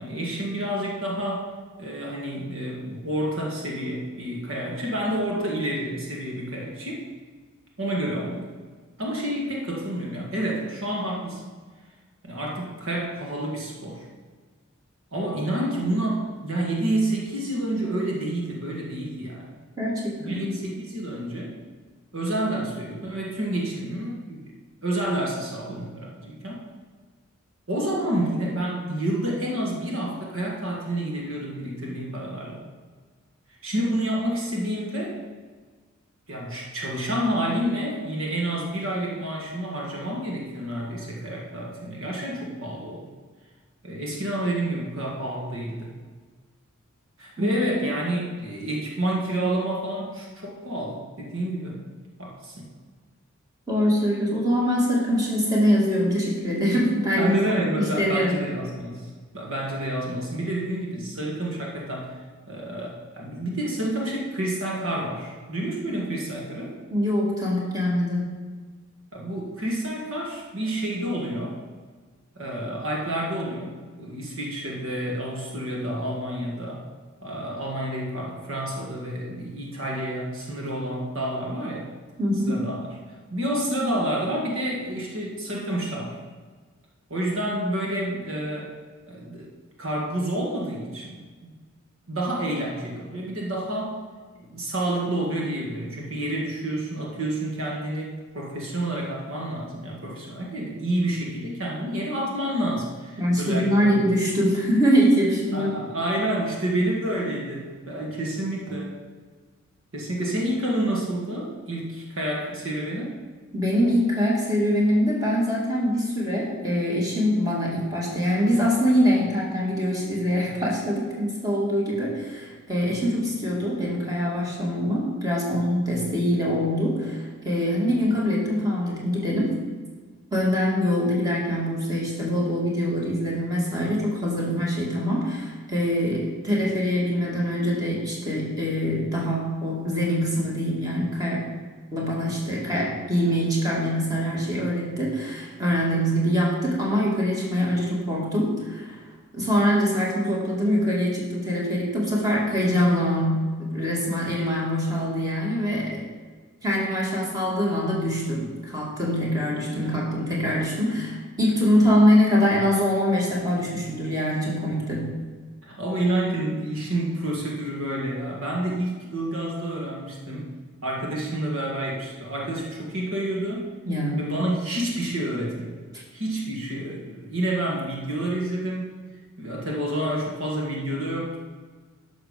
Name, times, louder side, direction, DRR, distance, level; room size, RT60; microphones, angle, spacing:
voice 1, 0.0-1.5 1.8-7.1 7.8-8.5 9.0-11.4 12.2-14.1 15.1-19.5 20.2-21.6 22.1-24.5 24.8-26.6 27.7-32.6 33.6-35.2 36.3-43.1 43.8-45.9 47.2-51.8 52.2-52.7 57.2-62.2 62.5-66.8 69.1-71.6 72.4-76.8 77.2-81.9 82.5-82.9 83.3-86.2 87.1-88.7 89.1-89.5 89.8-91.6 92.1-94.0 94.4-104.0 105.5-109.0 109.9-113.2 159.8-160.0 165.6-170.5 170.8-173.7 174.2-175.8 176.1-178.9 179.4-181.4, right 1 dB, 65° right, -2 dB, 1.8 m, -29 dB
voice 2, 19.8-20.6 47.4-47.6 53.7-58.3 66.9-68.2 82.2-82.6 103.2-105.7 113.5-129.5 130.3-141.5 141.9-149.0 149.3-156.0 156.6-165.1 173.9-174.3, equal, 15° right, -4 dB, 2.4 m, -24 dB
11.5 x 6.4 x 5.2 m, 1.5 s
head